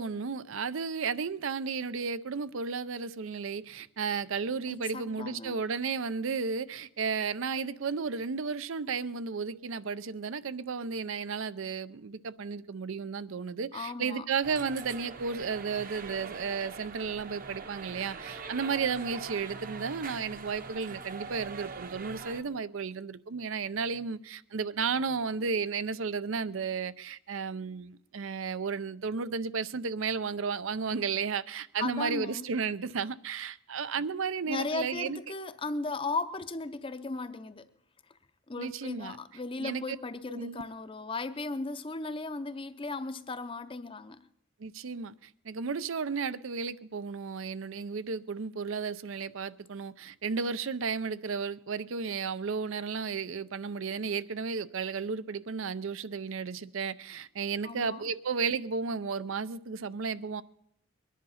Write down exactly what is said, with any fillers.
ஒண்ணும் அது அதையும் தாண்டி என்னுடைய குடும்ப பொருளாதார சூழ்நிலை, அ கல்லூரி படிப்பு முடிச்ச எக்ஸாக்ட்டாங்க. உடனே வந்து, அ நான் இதுக்கு வந்து ஒரு ரெண்டு வருஷம் டைம் வந்து ஒதுக்கி நான் படிச்சிருந்தேன்னா, கண்டிப்பா வந்து என்ன என்னால அது பிக்கப் பண்ணியிருக்க முடியும்னு தான் தோணுது. இல்ல ஆமா. இதுக்காக வந்து தனியா கோர்ஸ் அதாவது இந்த அ சென்ட்ரலலாம் போய் படிப்பாங்க இல்லையா? அந்த மாரி ஏதாவது முயற்சி எடுத்திருந்தா, நான் எனக்கு வாய்ப்புகள் இன்னும் கண்டிப்பா இருந்திருக்கும். தொண்ணூறு சதவீதம் வாய்ப்புகள் இருந்திருக்கும். ஏன்னா, என்னாலயும் அந்த நானும் வந்து என்ன என்ன சொல்றதுன்னா, அந்த அம் அ ஒரு தொண்ணூற்றி ஐந்து சதவீதம் மேல வாங்குறவா வாங்குவாங்க இல்லையா? அந்த மாரி அதாங்க. ஒரு ஸ்டூடெண்ட் தான். அ அந்த மாரி நெறைய நேரத்தில எனக்கு பேர்த்துக்கு அந்த ஆப்பர்ச்சுனிட்டி கிடைக்க மாட்டேங்குது. உங்களுக்கு புரியுதா? நிச்சயமா. வெளியில எனக்கு போய் ம். படிக்கிறதுக்கான ஒரு வாய்ப்பே வந்து சூழ்நிலையே வந்து வீட்லயே அமைச்சு தர மாட்டேங்கிறாங்க. நிச்சயமா. எனக்கு முடிச்ச உடனே அடுத்து வேலைக்கு போகணும். என்னுடைய எங்க வீட்டு குடும்ப பொருளாதார சூழ்நிலைய பார்த்துக்கணும். ரெண்டு வருஷம் டைம் எடுக்கிற வர வரைக்கும் எ அவ்ளோ நேரம்லாம் எ பண்ண முடியாது. ஏன்னா ஏற்கனவே கல் கல்லூரி படிப்புன்னு நான் அஞ்சு வருஷத்த வீணடிச்சுட்டேன். அ எனக்கு ஆமா. அப்ப எப்போ வேலைக்கு போவோம், ஒரு மாசத்துக்கு சம்பளம் எப்போ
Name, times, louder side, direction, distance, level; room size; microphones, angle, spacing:
voice 1, 0.0-35.2 38.6-39.2 39.6-39.8 40.3-40.6 44.6-60.4, right 5 dB, 75° right, 0.5 m, -33 dB
voice 2, 4.7-5.6 13.7-14.3 31.8-32.4 34.5-37.7 38.5-44.2 57.6-58.0, left 3 dB, 25° left, 0.6 m, -36 dB
sound 1, 14.4-22.4, right 4 dB, 40° right, 0.9 m, -43 dB
22.0 x 10.5 x 5.6 m
head